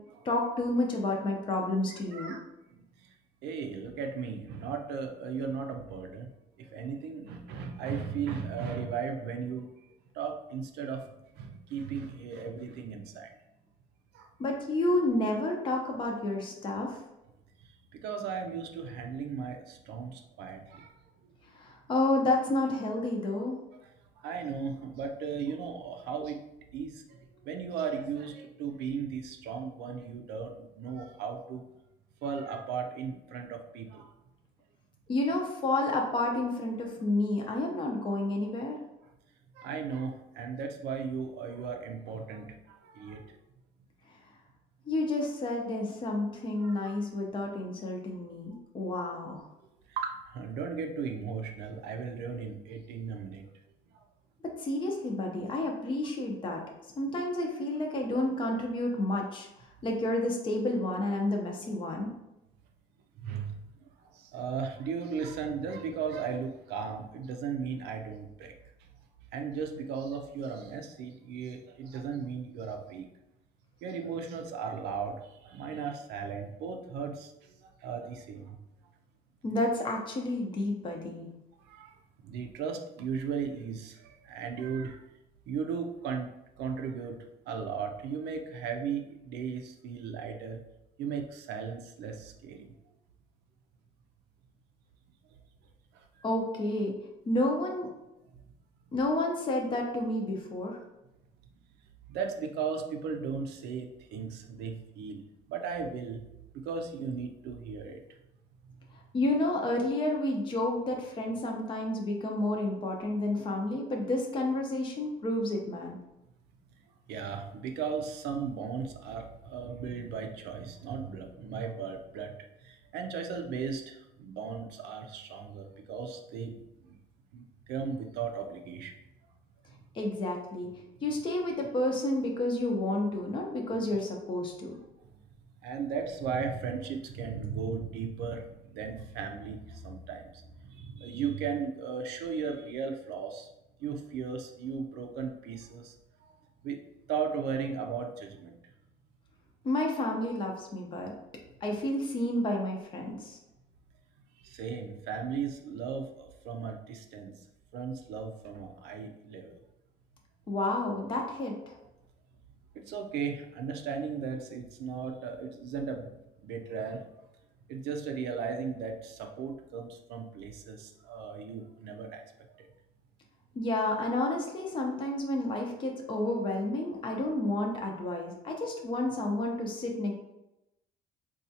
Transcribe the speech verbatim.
talk too much about my problems to you. Hey, look at me. Not uh, you're not a burden. If anything, I feel uh, revived when you talk instead of keeping uh, everything inside. But you never talk about your stuff. Because I am used to handling my storms quietly. Oh, that's not healthy though. I know, but uh, you know how it is when you are used to being the strong one, you don't know how to fall apart in front of people. You know, fall apart in front of me. I am not going anywhere. I know, and that's why you uh, you are important, idiot. You just said there's something nice without insulting me. Wow. Don't get too emotional. I will ruin in it in a minute. But seriously, buddy, I appreciate that. Sometimes I feel like I don't contribute much. Like you're the stable one and I'm the messy one. Uh, dude, listen. Just because I look calm, it doesn't mean I don't break. And just because of you are a mess, it, it doesn't mean you are a weak. Your emotions are loud. Mine are silent. Both hurts uh, the same. That's actually deep, buddy. The trust usually is, and dude, you do con- contribute a lot. You make heavy days feel lighter. You make silence less scary. Okay. No one no one said that to me before. That's because people don't say things they feel, but I will because you need to hear it. You know, earlier we joked that friends sometimes become more important than family, but this conversation proves it, man. Yeah, because some bonds are uh, built by choice, not blood, by blood, blood. And choices based bonds are stronger because they come without obligation. Exactly. You stay with a person because you want to, not because you're supposed to. And that's why friendships can go deeper than family sometimes. You can uh, show your real flaws, your fears, your broken pieces without worrying about judgment. My family loves me, but I feel seen by my friends. Same, families love from a distance, friends love from a eye level. Wow, that hit. It's okay, understanding that it's not, uh, it isn't a betrayal. It's just a realizing that support comes from places uh, you never expected. Yeah, and honestly, sometimes when life gets overwhelming, I don't want advice. I just want someone to sit next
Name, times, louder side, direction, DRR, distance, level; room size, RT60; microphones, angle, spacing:
voice 1, 0.2-2.3 14.4-17.0 21.5-23.6 35.1-38.8 44.9-49.5 54.4-56.6 57.0-62.1 79.4-81.3 96.2-96.9 97.3-97.9 98.9-100.8 108.9-116.0 129.9-130.7 131.0-134.8 149.6-151.1 151.6-153.4 160.5-161.7 173.6-180.2, left 1 dB, 30° left, 1 dB, 0.6 m, -30 dB
voice 2, 2.1-2.4 3.4-6.3 6.6-9.7 10.1-13.3 14.1-14.3 16.8-16.9 18.0-20.9 24.2-26.4 26.7-31.6 32.2-34.1 39.5-43.4 46.6-46.8 49.9-53.5 56.6-56.7 63.2-63.9 64.1-68.5 69.3-73.1 73.8-77.3 77.6-78.6 81.7-81.9 82.2-85.0 85.5-86.3 86.6-87.2 87.5-90.6 91.0-92.7 95.9-96.0 102.1-105.2 105.5-106.2 106.6-108.0 117.1-122.4 122.6-126.6 127.3-128.9 135.6-143.5 143.8-145.9 146.2-146.3 146.6-146.8 147.1-148.6 154.4-157.3 157.7-159.6 162.7-166.1 166.4-167.0 167.7-172.2 172.6-172.7, right 6 dB, 80° right, 5 dB, 0.5 m, -36 dB
4.0 x 2.3 x 2.7 m, 0.90 s
cardioid pair, 110°, 17 cm